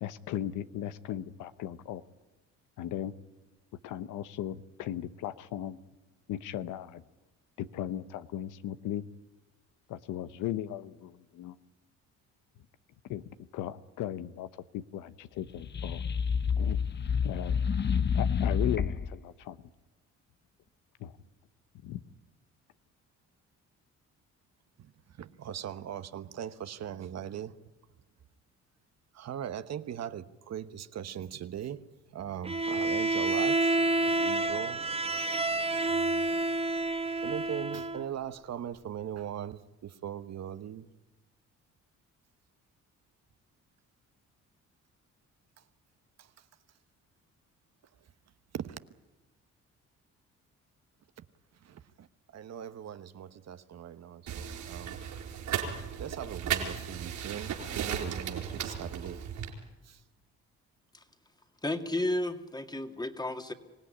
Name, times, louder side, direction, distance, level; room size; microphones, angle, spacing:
voice 1, 0.0-2.0 2.8-3.1 3.8-5.8 6.3-7.0 7.6-9.0 9.9-11.5 13.1-13.2 13.5-14.5 14.7-16.0 16.6-16.8 17.2-17.6 18.1-19.7 21.0-21.1 21.8-22.0, left 11 dB, 90° left, 0.9 m, -37 dB
sound 1, 15.5-19.1, left 6 dB, 35° left, 0.9 m, -29 dB
voice 2, 25.2-27.5 29.1-31.8 32.1-33.8 34.0-34.8 35.9-36.2 37.2-40.9 48.5-48.8 51.6-52.1 52.3-55.0 56.0-59.3 59.9-60.0, right 9 dB, 60° right, 1.1 m, -39 dB
Bowed string instrument, 32.4-38.1, right 2 dB, 20° right, 1.2 m, -29 dB
sound 2, 54.3-59.5, right 8 dB, 75° right, 4.6 m, -35 dB
voice 3, 61.6-63.5, left 1 dB, 15° left, 2.1 m, -32 dB
25.0 x 17.0 x 9.9 m
cardioid pair, 90°, 30 cm